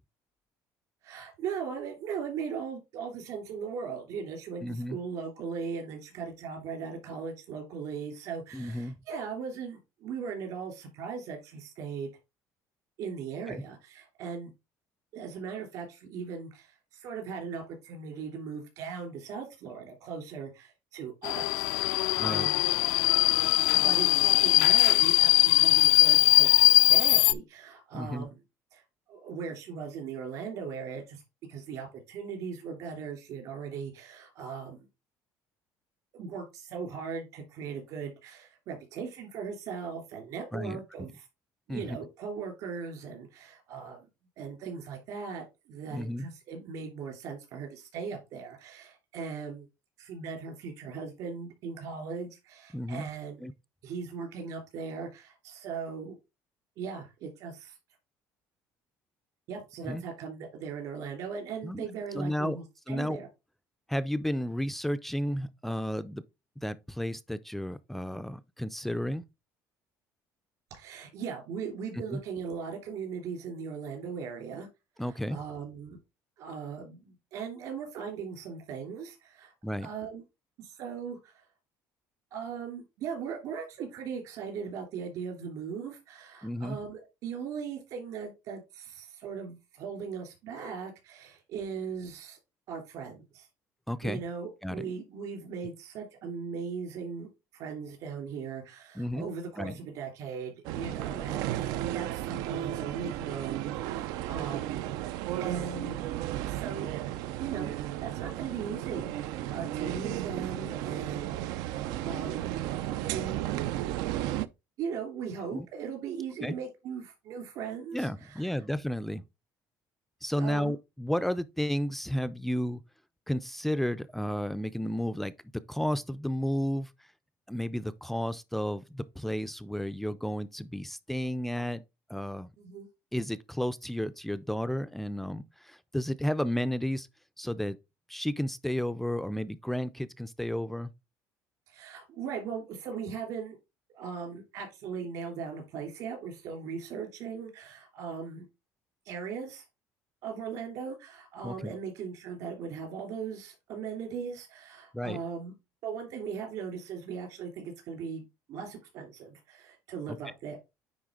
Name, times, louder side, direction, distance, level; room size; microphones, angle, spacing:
voice 1, 1.0-12.1 13.0-14.5 15.1-23.1 23.6-28.4 28.7-31.2 31.5-34.9 36.1-41.3 41.7-44.1 44.4-49.7 50.0-53.5 53.8-56.1 56.8-57.8 59.5-63.3 70.7-74.7 75.0-76.0 76.4-79.5 79.8-80.2 80.6-81.4 82.3-92.4 92.7-93.5 94.0-104.9 105.4-106.0 106.5-106.9 107.4-107.7 108.0-112.6 113.1-113.4 114.8-118.6 120.3-120.8 132.6-132.9 141.7-143.6 143.9-148.5 149.0-149.6 150.2-155.5 155.8-160.6, right 6 dB, 65° right, 3.0 m, -39 dB
voice 2, 4.6-5.0 8.5-9.0 13.5-13.6 22.2-22.5 27.9-28.3 40.5-40.8 41.7-42.0 45.9-46.3 52.7-53.1 53.4-53.5 59.9-60.0 61.6-61.9 62.1-62.6 62.9-63.2 63.9-66.2 66.6-69.2 72.1-72.2 75.0-75.4 79.6-79.9 86.4-86.8 93.9-94.2 94.6-94.8 99.0-99.3 99.6-99.8 115.5-115.7 116.4-116.6 117.9-119.2 120.2-122.8 123.3-125.3 125.7-126.9 127.5-131.8 132.1-132.5 133.1-137.1 137.4-137.8 138.1-140.9 151.4-151.7 154.9-155.2, equal, 5° left, 0.3 m, -32 dB
Subway metro underground, 21.2-27.3, left 20 dB, 85° left, 0.4 m, -21 dB
sound 1, 100.6-114.5, right 13 dB, 90° right, 0.4 m, -34 dB
9.6 x 3.5 x 3.7 m
cardioid pair, 155°, 6 cm